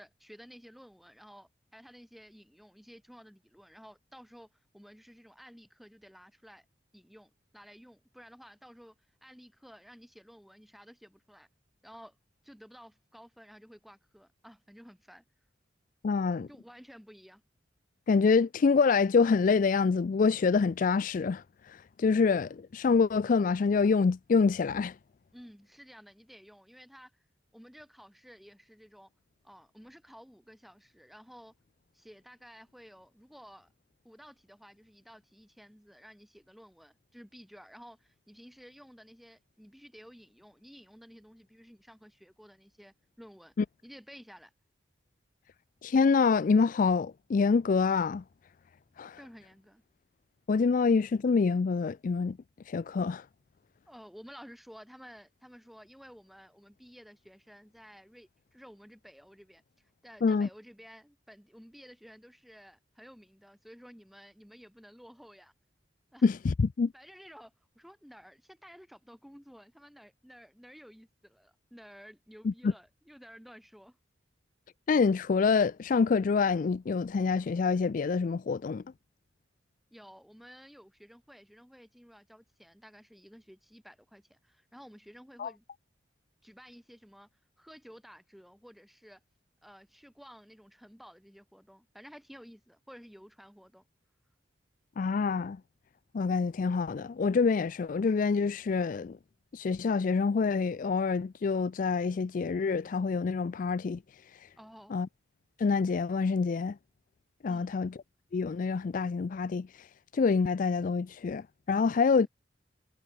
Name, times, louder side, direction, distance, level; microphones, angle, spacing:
voice 1, 0.0-6.6 6.9-9.0 9.2-11.5 11.8-12.2 12.4-15.2 16.5-17.4 25.3-27.1 27.5-29.1 29.4-31.5 31.9-33.7 34.0-43.5 43.8-44.5 49.2-49.8 53.9-59.6 60.0-65.5 66.1-66.3 66.9-74.0 79.9-85.6 86.4-87.3 87.6-89.2 89.6-93.8 104.6-105.0 107.4-107.8, equal, ahead, 6.3 m, -53 dB
voice 2, 16.0-16.5 18.1-24.9 45.8-48.2 49.0-49.2 50.5-52.4 52.7-53.2 60.2-60.5 66.2-66.9 72.4-72.5 74.9-78.8 85.4-85.5 95.0-95.6 96.1-99.2 99.5-104.0 104.9-105.1 105.6-106.8 107.4-107.9 108.3-109.9 110.1-112.3, left 5 dB, 45° left, 0.4 m, -26 dB
head